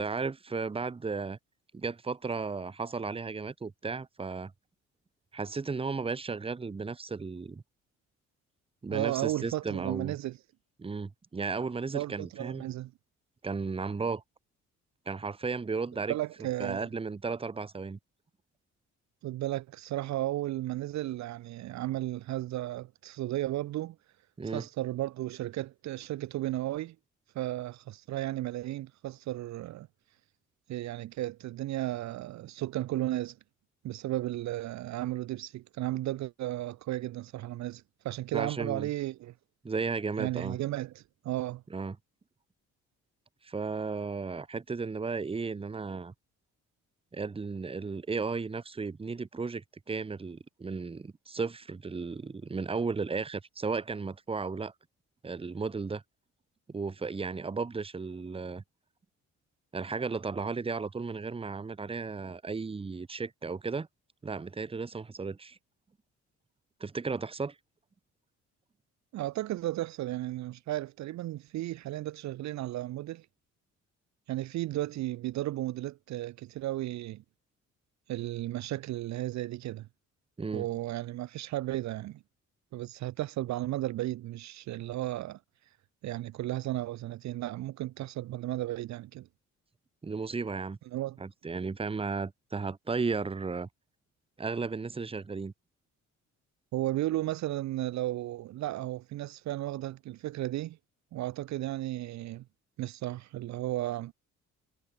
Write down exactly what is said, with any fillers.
عارف بعد جت فترة حصل عليه هجمات وبتاع، فحسيت ان هو ما بقاش شغال بنفس ال... بنفس اه، اول السيستم فترة لما او نزل. مم. يعني اول ما نزل اول كان فترة لما فاهم، نزل. كان عملاق، كان حرفيا بيرد خد عليك بالك في في آه، اقل من ثلاثة أربعة ثواني. خد بالك الصراحة اول ما نزل يعني عمل هزة اقتصادية برضو. مم. خسر برضو شركات شركة اوبن اي، فخسرها يعني ملايين. خسر آه، يعني كانت الدنيا، السوق كان كله نازل بسبب ال- عملوا ديبسيك. كان عامل ضجة قوية جدا صراحة لما نزل، فعشان كده عملوا عشان عليه زي هجمات يعني اه. هجمات. اه. اه، فحتة ان بقى ايه، ان انا ال ال إيه آي نفسه يبني لي بروجكت كامل من صفر لل... من أول للآخر، سواء كان مدفوع أو لأ، الموديل ده. وف يعني أببلش ال- الحاجة اللي طلعها لي دي على طول من غير ما أعمل عليها أي تشيك أو كده. لا، متهيألي لسه ما حصلتش. تفتكر هتحصل؟ اعتقد هتحصل يعني. أنا مش عارف، تقريبا في حاليا دلوقتي شغالين على موديل. يعني في دلوقتي بيدربوا موديلات آه، كتير أوي المشاكل اللي هي زي دي كده. مم. ويعني ما فيش حاجة بعيدة يعني، بس هتحصل على المدى البعيد، مش اللي هو يعني كلها سنة أو سنتين. لا، ممكن تحصل بعد مدى بعيد يعني كده. دي مصيبة يا عم. اللي هو هت يعني فاهم، هت- هتطير أغلب الناس اللي شغالين. هو بيقولوا مثلا لو لا، هو في ناس فعلا واخدة الفكرة دي، وأعتقد يعني مش صح. اللي هو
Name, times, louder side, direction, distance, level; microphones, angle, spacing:
voice 1, 0.0-1.4 1.7-4.5 5.3-7.6 8.8-10.1 10.8-12.6 13.4-14.2 15.1-16.1 16.6-18.0 24.4-24.6 38.3-38.9 39.6-40.6 41.7-42.0 43.4-46.1 47.1-54.7 55.2-56.0 56.7-58.6 59.7-63.9 64.2-65.6 66.8-67.6 80.4-80.7 90.0-90.8 91.2-93.7 94.4-95.5, right 4 dB, 20° right, 0.9 m, -34 dB
voice 2, 8.9-10.4 11.9-12.9 16.1-16.9 19.2-24.0 24.5-27.0 27.3-29.9 30.7-33.4 33.8-39.3 40.2-41.6 69.1-73.3 74.3-77.2 78.1-79.9 80.5-82.2 82.7-85.4 86.0-89.3 90.9-91.2 96.7-100.8 101.1-102.4 102.8-104.1, right 15 dB, 65° right, 0.6 m, -34 dB
cardioid pair, 90°, 30 cm